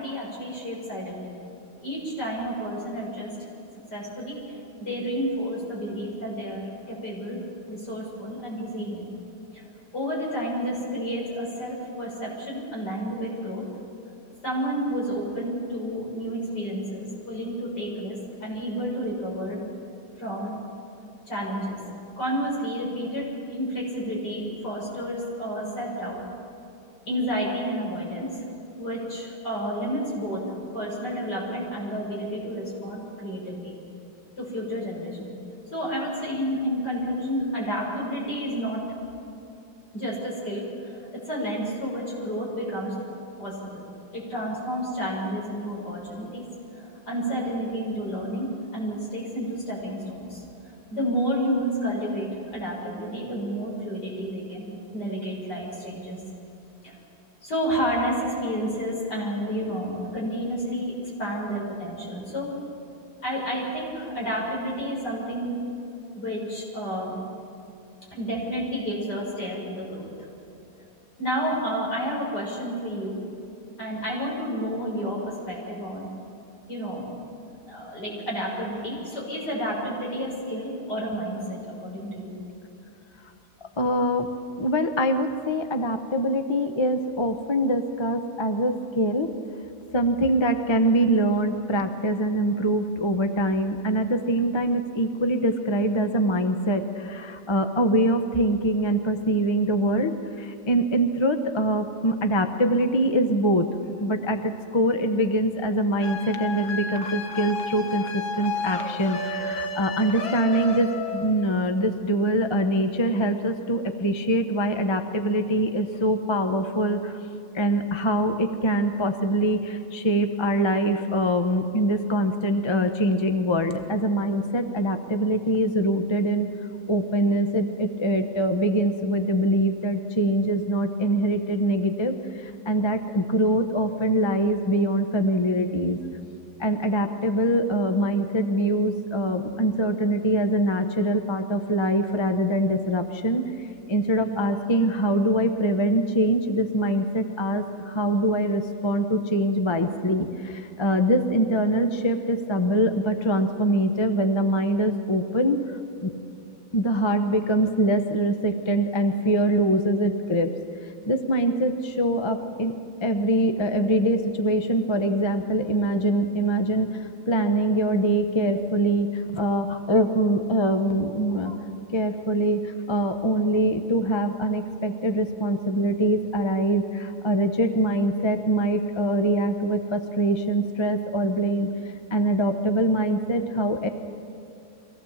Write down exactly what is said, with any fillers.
pretty actually shapes identity. Each time a person adjusts successfully, they reinforce the belief that they are capable, resourceful, and resilient. Over the time, this creates a self-perception aligned with growth. Someone who is open to new experiences, willing to take risks, and eager to recover from challenges. Conversely, repeated inflexibility fosters uh, self-doubt, anxiety, and avoidance, which uh, limits both personal development and the ability to respond creatively to future generations. So I would say in, in conclusion, adaptability is not just a skill, it's a lens through which growth becomes possible. It transforms challenges into opportunities, uncertainty into learning, and mistakes into stepping stones. The more humans cultivate adaptability, the more fluidity they can navigate life's changes. So harness experiences and, you know, continuously expand their potential. So I, I think adaptability is something which um, definitely gives a step in the growth. Now uh, I have a question for you, and I want to know your perspective on, you know, uh, like adaptability. So is adaptability a skill or a mindset according to you? Uh, well, I would say adaptability is often discussed as a skill, something that can be learned, practiced, and improved over time, and at the same time it's equally described as a mindset, uh, a way of thinking and perceiving the world. In, in truth, uh, adaptability is both, but at its core it begins as a mindset and then becomes a skill through consistent action. Uh, understanding this uh, this dual uh, nature helps us to appreciate why adaptability is so powerful and how it can possibly shape our life um, in this constant uh, changing world. As a mindset, adaptability is rooted in openness. It, it, it uh, begins with the belief that change is not inherited negative and that growth often lies beyond familiarities. An adaptable uh, mindset views uh, uncertainty as a natural part of life rather than disruption. Instead of asking, how do I prevent change, this mindset asks, how do I respond to change wisely? Uh, this internal shift is subtle but transformative. When the mind is open, the heart becomes less restricted and fear loses its grips. This mindset show up in every uh, everyday situation. For example, imagine imagine planning your day carefully, uh, um, um, carefully uh, only to have unexpected responsibilities arise. A rigid mindset might uh, react with frustration, stress, or blame. An adaptable mindset, however,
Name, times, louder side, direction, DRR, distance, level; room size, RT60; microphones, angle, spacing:
voice 1, 0.0-1.3 1.8-3.3 3.9-7.4 7.7-9.1 9.5-13.6 14.4-19.6 20.2-20.6 21.3-21.8 22.2-26.2 27.1-28.3 28.8-30.4 30.7-33.7 34.4-35.3 35.7-38.8 39.9-41.0 41.3-42.9 43.4-43.8 44.1-46.4 46.7-56.2 56.8-56.9 57.4-62.5 63.2-65.6 66.2-67.1 68.1-70.1 71.2-73.2 73.8-76.1 76.7-77.1 77.4-82.3, equal, 55° left, -4 dB, 7.3 m, -30 dB
voice 2, 83.8-84.3 84.6-89.3 89.9-103.7 104.0-117.2 117.5-126.5 126.9-136.0 136.6-143.4 143.9-156.1 156.7-160.5 161.1-162.7 163.0-181.7 182.1-183.9, right 1 dB, 25° left, 6 dB, 0.6 m, -24 dB
sound 1, 106.0-111.5, left 3 dB, 85° left, 2.5 m, -32 dB
24.0 x 17.5 x 7.4 m, 2.8 s
omnidirectional pair, 2.1 m